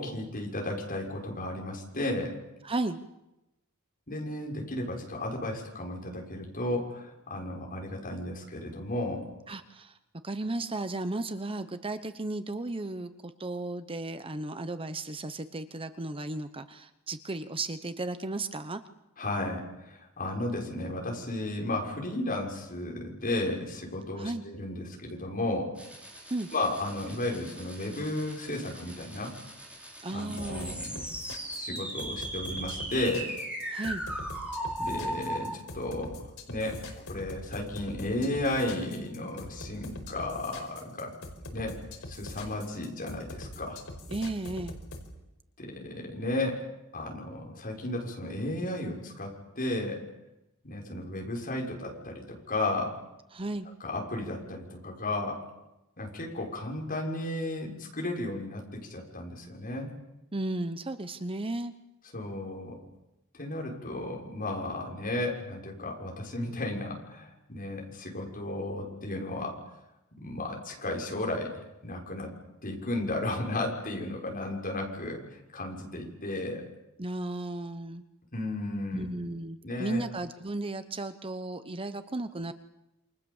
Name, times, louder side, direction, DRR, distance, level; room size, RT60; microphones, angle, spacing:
voice 1, 0.0-2.3 4.1-9.2 19.2-25.7 26.5-29.3 30.1-31.1 31.6-33.3 34.8-41.1 41.5-41.7 42.1-43.8 45.6-46.6 46.9-50.0 50.6-53.0 53.8-55.4 56.0-58.6 58.9-59.9 62.1-62.8 63.4-69.6 70.2-71.5 71.8-72.3 72.6-76.6 78.3-79.1 79.6-80.0, left 1 dB, 40° left, 0 dB, 6.5 m, -34 dB
voice 2, 2.6-3.0 9.5-9.9 10.2-18.8 24.2-24.4 26.3-26.5 30.0-30.7 33.7-34.0 44.1-44.8 53.3-53.7 60.3-61.7 77.0-78.0 78.9-82.5, right 2 dB, 25° right, 10 dB, 1.0 m, -34 dB
sound 1, 25.8-35.5, right 1 dB, 5° right, 6.4 m, -38 dB
sound 2, 30.4-45.1, left 1 dB, 70° left, 5.0 m, -42 dB
28.5 x 26.5 x 7.3 m, 0.94 s
head